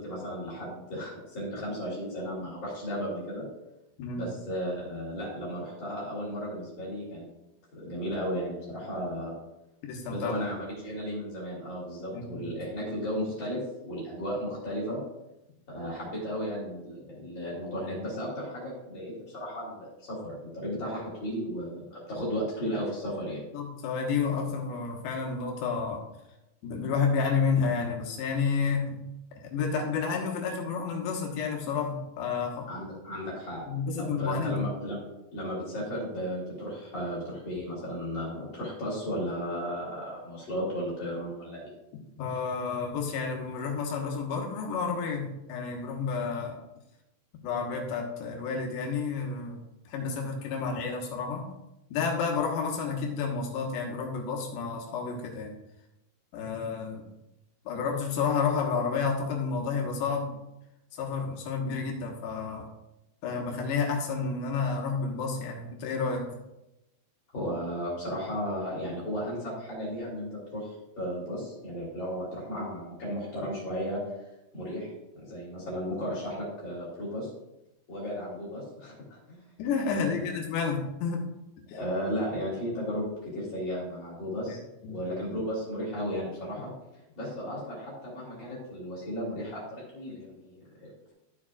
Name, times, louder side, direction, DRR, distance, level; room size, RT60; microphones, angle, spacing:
voice 1, 0.0-3.4 4.1-7.3 7.7-9.3 10.1-15.0 15.7-23.4 32.7-33.6 34.0-35.0 35.3-41.7 67.3-74.0 74.5-74.9 75.2-77.3 77.9-79.5 79.8-80.3 81.7-84.6 84.9-86.7 87.2-91.1, equal, 30° left, -7 dB, 2.7 m, -35 dB
voice 2, 4.0-4.3 9.9-10.4 12.1-12.5 23.5-26.0 26.6-29.0 29.4-32.7 33.7-34.6 42.2-46.6 47.4-49.6 49.9-51.5 51.9-55.6 56.3-57.1 57.7-60.3 60.9-62.7 63.2-66.4 79.6-81.3 81.7-81.8 84.5-84.6 84.8-85.0, left 5 dB, 75° left, 0 dB, 3.2 m, -30 dB
13.0 x 7.3 x 2.4 m, 0.91 s
omnidirectional pair, 5.2 m